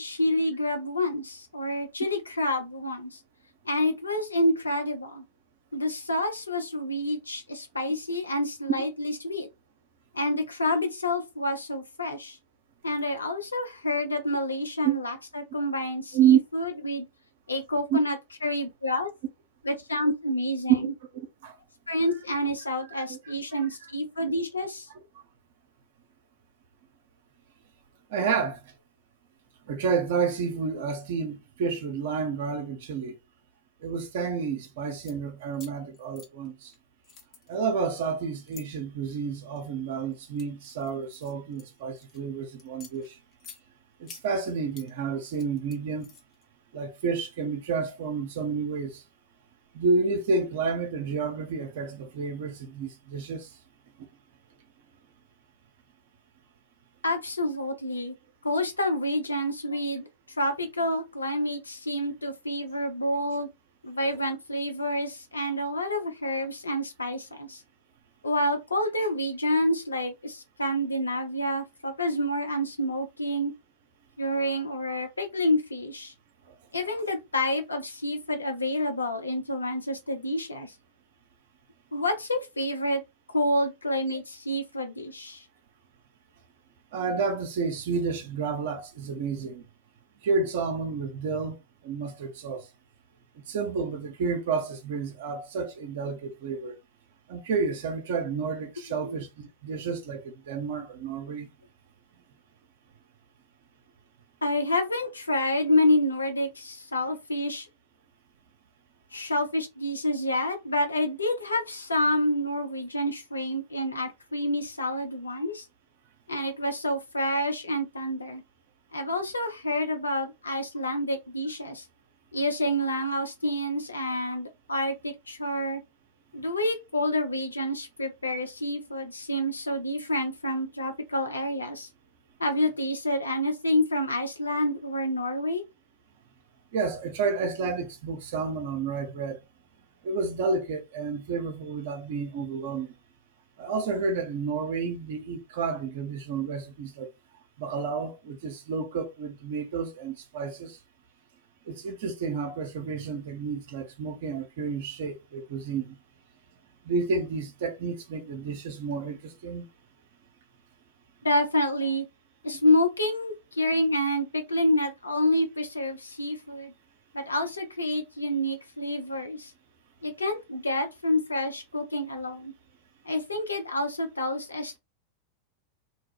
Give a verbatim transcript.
chili grub once, or chili crab once, and it was incredible. The sauce was rich, spicy, and slightly sweet, and the crab itself was so fresh. And I also heard that Malaysian laksa combines seafood with a coconut curry broth, which sounds amazing. Experience any Southeast Asian seafood dishes? I have. I tried Thai seafood uh, steamed fish with lime, garlic, and chili. It was tangy, spicy, and aromatic all at once. I love how Southeast Asian cuisines often balance sweet, sour, salty, and spicy flavors in one dish. It's fascinating how the same ingredient, like fish, can be transformed in so many ways. Do you think climate or geography affects the flavors in these dishes? Absolutely. Coastal regions with tropical climates seem to favor bold, vibrant flavors and a lot of herbs and spices, while colder regions like Scandinavia focus more on smoking, curing, or pickling fish. Even the type of seafood available influences the dishes. What's your favorite cold climate seafood dish? I'd have to say Swedish gravlax is amazing. Cured salmon with dill and mustard sauce. It's simple, but the curing process brings out such a delicate flavor. I'm curious, have you tried Nordic shellfish dishes like in Denmark or Norway? I haven't tried many Nordic shellfish shellfish dishes yet, but I did have some Norwegian shrimp in a creamy salad once, and it was so fresh and tender. I've also heard about Icelandic dishes using langoustines and Arctic char. The way colder regions prepare seafood seems so different from tropical areas. Have you tasted anything from Iceland or Norway? Yes, I tried Icelandic smoked salmon on rye bread. It was delicate and flavorful without being overwhelming. I also heard that in Norway they eat cod in traditional recipes like bacalao, which is slow cooked with tomatoes and spices. It's interesting how preservation techniques like smoking or curing shape their cuisine. Do you think these techniques make the dishes more interesting? Definitely. Smoking, curing, and pickling not only preserve seafood, but also create unique flavors you can't get from fresh cooking alone. I think it also tells a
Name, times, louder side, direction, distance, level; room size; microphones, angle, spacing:
voice 1, 0.0-3.2 3.6-5.2 5.7-9.5 10.1-12.4 12.8-17.1 17.5-19.1 19.6-20.9 21.9-24.9 57.0-58.1 58.4-60.0 60.4-63.5 63.8-67.6 68.2-73.5 74.2-76.1 76.7-80.7 81.9-83.0 83.3-85.4 99.0-99.2 104.4-107.7 109.1-115.6 116.3-118.4 118.9-121.9 122.3-125.8 126.3-131.9 132.4-135.6 161.2-162.1 162.4-166.7 167.1-169.5 170.0-172.5 173.0-174.8, left 1 dB, 80° left, 0.5 m, -28 dB
voice 2, 21.1-21.5 23.0-23.2 28.1-28.6 29.7-33.2 33.8-36.7 37.5-43.2 44.0-46.1 46.7-49.0 49.7-53.5 86.9-89.6 90.2-91.6 91.8-92.6 93.5-96.8 97.3-101.5 136.7-139.4 140.0-142.9 143.6-147.1 147.6-150.8 151.7-156.0 156.8-159.7, right 5 dB, 55° right, 0.6 m, -30 dB
sound 1, 34.9-35.2 35.5-36.8 37.0-38.6 39.3-39.7 40.1-42.2 42.6-43.6 44.1-44.9 45.2-46.4, left 6 dB, 35° left, 0.8 m, -50 dB
2.3 x 2.0 x 3.2 m
figure-of-eight pair, 90°, 0 cm